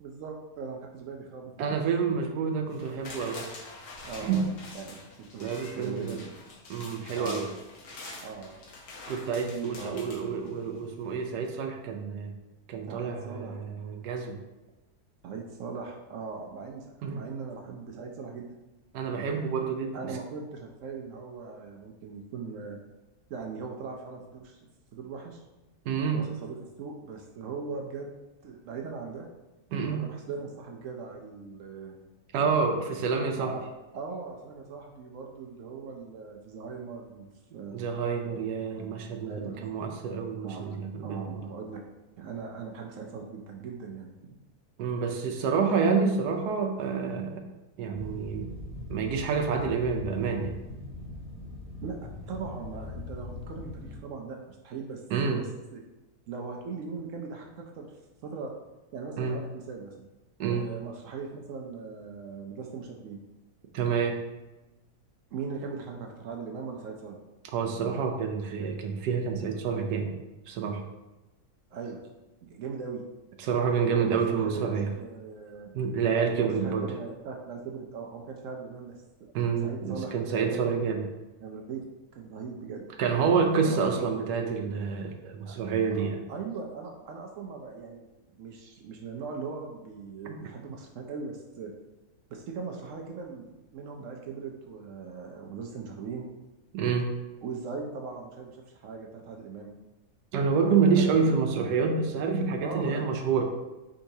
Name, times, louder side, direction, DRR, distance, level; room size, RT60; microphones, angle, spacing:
voice 1, 0.0-1.8 4.0-6.3 7.1-7.4 8.2-8.6 9.3-10.0 12.9-13.6 15.2-18.5 19.9-22.8 23.3-24.6 24.9-25.4 26.1-28.2 28.4-29.3 29.9-32.0 33.3-33.6 33.9-37.8 39.3-39.7 40.4-40.6 41.0-41.8 42.2-44.3 51.8-52.0 52.2-55.8 56.3-57.9 58.2-58.5 58.9-60.1 60.5-63.2 65.3-67.2 71.7-72.1 72.4-73.0 73.9-74.7 75.0-75.8 76.3-80.1 80.5-81.1 81.4-81.9 82.2-82.8 83.6-84.1 85.4-85.5 85.9-88.0 88.4-91.7 92.3-96.3 97.4-99.7 100.6-101.4 102.6-103.1, right 5 dB, 70° right, 1 dB, 0.8 m, -39 dB
voice 2, 1.6-3.4 4.2-4.5 5.4-6.2 6.7-7.5 9.1-12.3 12.7-14.4 17.0-17.2 18.9-19.9 25.9-26.2 29.7-30.0 32.3-33.5 37.7-41.4 44.8-47.4 47.8-48.5 48.9-50.6 55.1-55.4 59.2-59.4 60.4-60.6 63.7-64.2 67.5-70.1 70.5-70.8 73.4-74.9 75.7-76.9 79.3-81.0 83.0-86.2 90.3-90.4 96.7-97.1 100.3-103.4, right 5 dB, 85° right, 2 dB, 1.1 m, -28 dB
sound 1, 2.7-10.9 11.3-11.4, left 3 dB, 60° left, 1.1 m, -45 dB
sound 2, 47.9-54.0, left 2 dB, 25° right, 1.1 m, -41 dB
4.6 x 3.8 x 2.7 m, 1.1 s
omnidirectional pair, 1.7 m